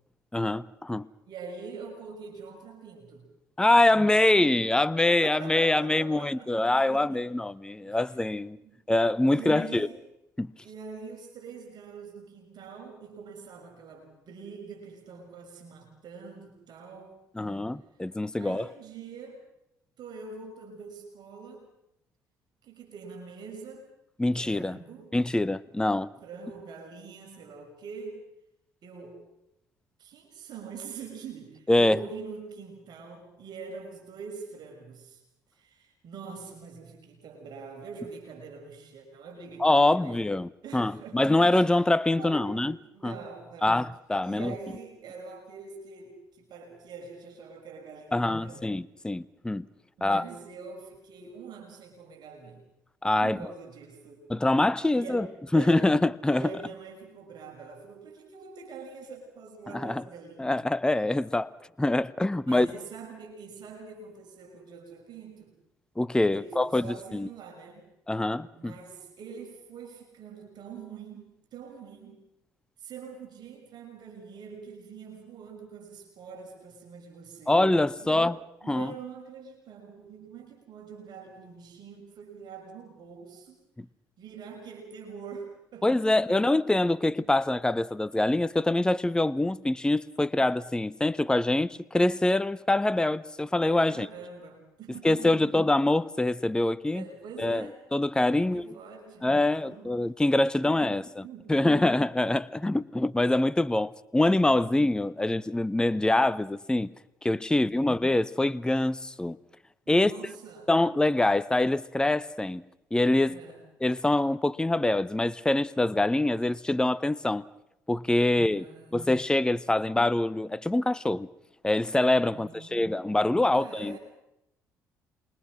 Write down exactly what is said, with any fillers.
Aham. aham. E aí eu coloquei Diogo Pinto. Ai, amei! Amei, amei, amei muito. Ai, eu amei o nome. Assim, é muito E criativo. aí, e aí os três galos no quintal e começava aquela briga que eles estavam quase se matando, tal. Aham. Eles não se Aí um gostam. dia tô eu voltando da escola, o que que tem na mesa? Mentira. Frango, Mentira. Não. frango, galinha, sei lá o quê. Eu, quem são esses aqui? Eu É. corri no quintal e eram os dois frangos. Nossa, mas eu fiquei tão brava. Eu joguei cadeira no chão, eu briguei com ele. Óbvio. Hum. Mas não era o John Trapinto, não, né? Hum. Não, não. Ah, tá. E Menos um. aí eram aqueles que, que, pare- que a gente achava que era galinha Aham, também. sim, sim. Hum. Ah, Mas eu fiquei um ano sem comer galinha por ai, causa disso. E traumatiza. aí, e aí minha mãe ficou brava. Ela falou: pra que que eu vou ter galinha se eu posso matar as galinhas? É, exato. Mas Mas e sabe, o que- e sabe o que aconteceu com o Diogo Pinto? o quê? Ele Qual ficou foi o destino? sozinho lá, né? Aham. hum. Mas ele foi ficando tão ruim, tão ruim. Você não podia entrar no galinheiro que ele vinha voando com as esporas para cima de você. Olha E eu, só. e eu Hum. não acreditava. Eu falei, como é que pode um, gato, um bichinho que foi criado no bolso virar aquele terror? Pois é, eu não entendo o que que passa na cabeça das galinhas, que eu também já tive alguns pintinhos que foi criado assim, sempre com a gente, cresceram e ficaram rebeldes. Eu falei, uai, gente, Caramba. esqueceu de todo o amor que você recebeu aqui? É, pois É, é, todo o é muito carinho? forte, né? É, que ingratidão é essa? Mas é muito bom. Um animalzinho, a gente, né, de aves, assim, que eu tive uma vez foi ganso. Esses Nossa. são legais, tá? Eles crescem e eles, É. eles são um pouquinho rebeldes, mas diferente das galinhas, eles te dão atenção. Porque você Ah, chega, eles fazem barulho. É tipo um cachorro. É, eles celebram quando você chega, um barulho alto ah, ainda. é?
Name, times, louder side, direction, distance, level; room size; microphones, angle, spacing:
voice 1, 0.3-1.1 3.6-8.6 8.9-9.9 10.4-10.5 17.4-18.7 24.2-24.8 25.1-26.1 31.7-32.0 39.6-42.7 43.0-43.1 43.6-44.5 48.1-49.7 50.0-50.2 53.0-53.4 54.3-55.3 55.5-56.5 59.7-60.0 60.4-62.7 66.0-67.3 68.1-68.7 77.5-78.3 78.7-78.9 85.8-94.1 95.0-97.0 97.4-97.7 97.9-98.7 99.2-101.2 101.5-106.9 107.2-109.4 109.9-110.1 110.7-112.6 112.9-113.4 113.8-117.4 117.9-118.6 118.9-121.3 121.6-124.0, left 2 dB, 10° left, 0.8 m, -25 dB
voice 2, 1.3-3.3 3.7-3.9 5.1-7.2 7.8-8.2 8.6-8.8 9.3-10.0 10.6-17.1 17.4-17.7 18.4-19.4 20.0-21.6 22.6-23.9 24.4-25.1 26.2-28.2 28.8-29.2 30.0-35.2 35.5-40.2 40.6-41.8 42.2-43.8 44.2-48.7 50.0-52.6 53.2-54.6 54.9-55.3 55.5-56.0 56.3-60.6 62.4-65.5 66.3-67.9 68.5-72.2 72.8-77.6 78.0-78.3 78.6-83.6 84.2-86.4 93.9-95.5 96.9-97.8 98.3-99.3 99.5-99.9 100.6-101.9 104.6-104.7 107.5-107.9 109.9-110.7 113.2-113.7 118.2-119.1 122.3-122.9 123.5-124.0, right 5 dB, 55° right, 5.9 m, -44 dB
28.0 x 23.0 x 6.3 m
hypercardioid pair, 55°, 8 cm